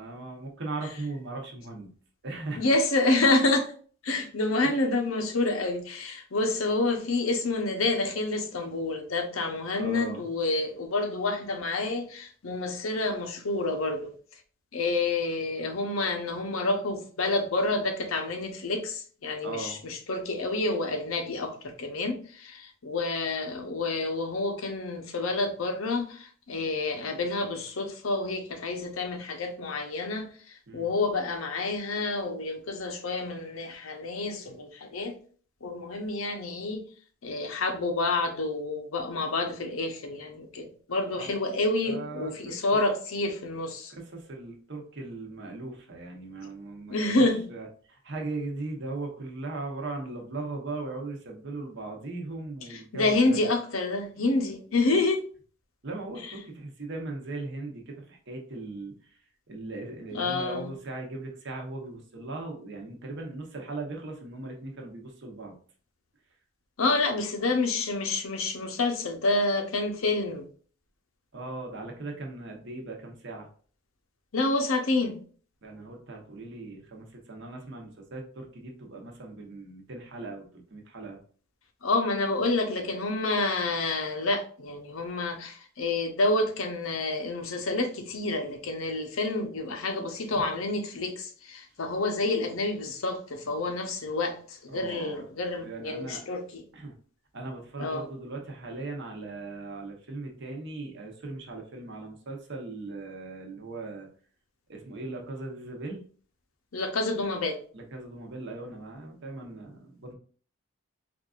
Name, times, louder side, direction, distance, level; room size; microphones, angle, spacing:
voice 1, 0.0-1.9 2.2-2.7 4.6-4.7 9.7-10.2 19.4-19.8 30.7-30.9 41.1-41.3 41.5-42.6 43.9-47.2 47.5-53.4 55.8-58.9 59.5-65.6 71.3-73.5 75.6-81.2 90.3-90.4 94.7-95.2 95.6-96.2 96.7-96.9 97.3-104.1 104.7-106.0 107.7-110.1, right 2 dB, 60° right, 0.9 m, -38 dB
voice 2, 2.6-3.7 4.0-14.1 14.7-35.2 35.6-36.8 37.2-43.9 46.9-47.5 52.7-55.2 56.2-56.3 60.1-60.7 66.8-70.5 74.3-75.2 81.8-96.6 97.8-98.1 106.7-107.6, left 2 dB, 80° left, 0.7 m, -28 dB
4.5 x 2.5 x 2.4 m
head